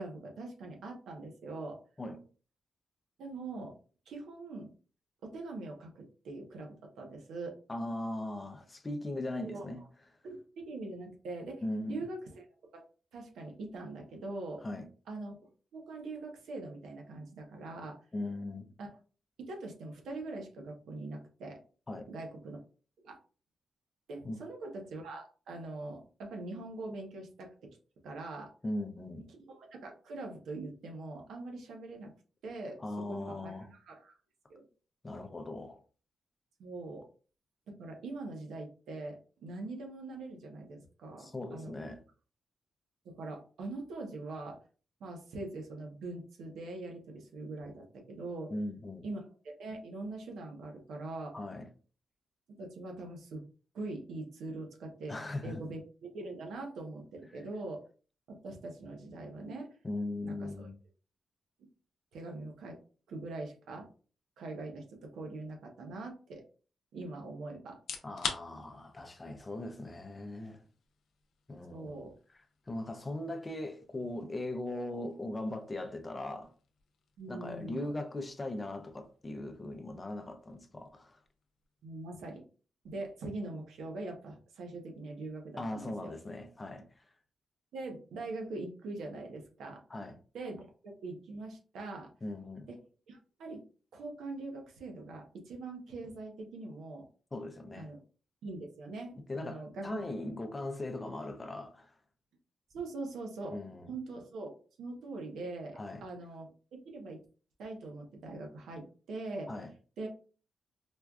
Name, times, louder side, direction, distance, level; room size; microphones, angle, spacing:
voice 1, 0.0-1.8 3.2-3.7 4.1-4.7 5.2-7.6 9.4-9.7 10.2-12.4 12.7-12.8 13.1-14.6 15.1-18.0 18.8-18.9 19.4-21.6 22.1-22.6 23.0-23.2 24.1-27.7 28.0-28.5 29.5-32.1 32.4-32.8 33.1-34.1 34.5-34.6 36.6-37.0 37.7-41.7 43.0-44.6 45.0-48.5 49.0-49.2 49.6-51.4 52.6-53.5 53.7-55.2 55.4-57.8 58.3-59.7 60.2-60.7 62.1-62.8 63.1-63.9 64.4-66.4 66.9-67.8 71.7-72.1 77.2-77.9 81.8-82.4 82.8-86.1 87.7-89.8 90.3-92.1 92.7-92.8 93.1-93.6 93.9-97.1 97.7-98.0 98.4-100.1 102.7-103.6 103.9-107.2 107.6-109.5 110.0-110.1, right 2 dB, 90° right, 0.8 m, -42 dB
voice 2, 7.7-9.8 11.6-12.0 14.6-14.9 18.1-18.7 21.9-22.1 24.2-24.4 28.6-29.3 32.8-33.7 35.0-35.8 41.2-42.0 48.5-49.1 51.3-51.7 55.1-55.6 59.8-60.7 68.0-70.6 71.5-72.0 72.7-76.5 77.3-81.2 85.6-86.9 89.9-90.2 92.2-92.7 97.3-97.9 99.3-101.9 103.5-103.9 105.8-106.0 109.5-109.7, left 1 dB, 25° left, 0.5 m, -39 dB
sound 1, 67.7-82.6, left 6 dB, 85° left, 0.5 m, -49 dB
4.3 x 2.4 x 2.3 m
cardioid pair, 90°, 0 cm